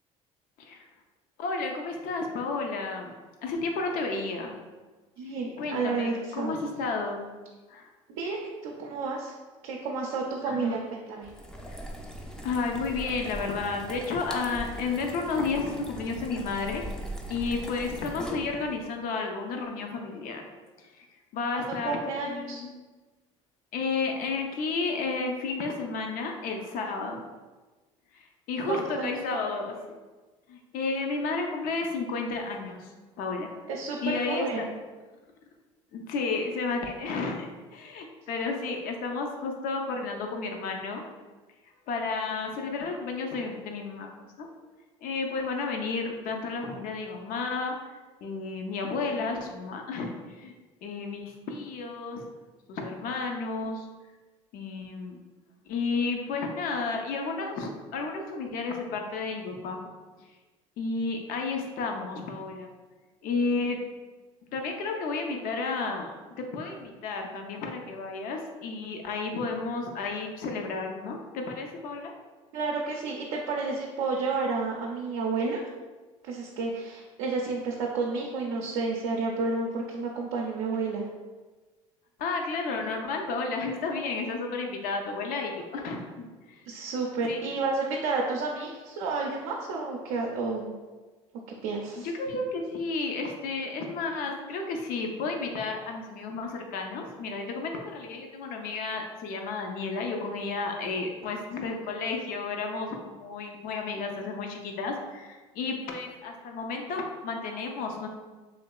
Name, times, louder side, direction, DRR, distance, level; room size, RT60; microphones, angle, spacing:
voice 1, 1.4-3.1 3.4-4.6 5.6-7.3 7.7-7.9 10.5-10.8 11.7-11.8 12.4-16.9 17.3-20.5 20.8-21.1 21.3-22.0 22.2-22.7 23.7-27.2 28.1-29.8 30.5-33.5 34.0-34.7 35.9-41.0 41.9-44.1 44.4-44.5 45.0-47.9 48.2-50.5 50.8-52.2 52.7-53.9 54.5-55.2 55.7-59.8 60.8-62.7 63.2-63.8 64.5-72.1 82.2-86.7 87.2-87.4 92.0-108.1, left 4 dB, 60° left, 3 dB, 0.6 m, -32 dB
voice 2, 5.2-6.6 8.1-9.4 9.6-11.3 21.6-22.6 28.7-29.1 33.7-34.6 72.5-75.6 76.2-81.1 86.7-90.7 91.6-92.1, right 4 dB, 70° right, -1 dB, 0.5 m, -31 dB
sound 1, 11.2-18.8, right 1 dB, 5° left, 0.4 m, -40 dB
3.1 x 2.8 x 2.3 m, 1.3 s
hypercardioid pair, 70°, 17 cm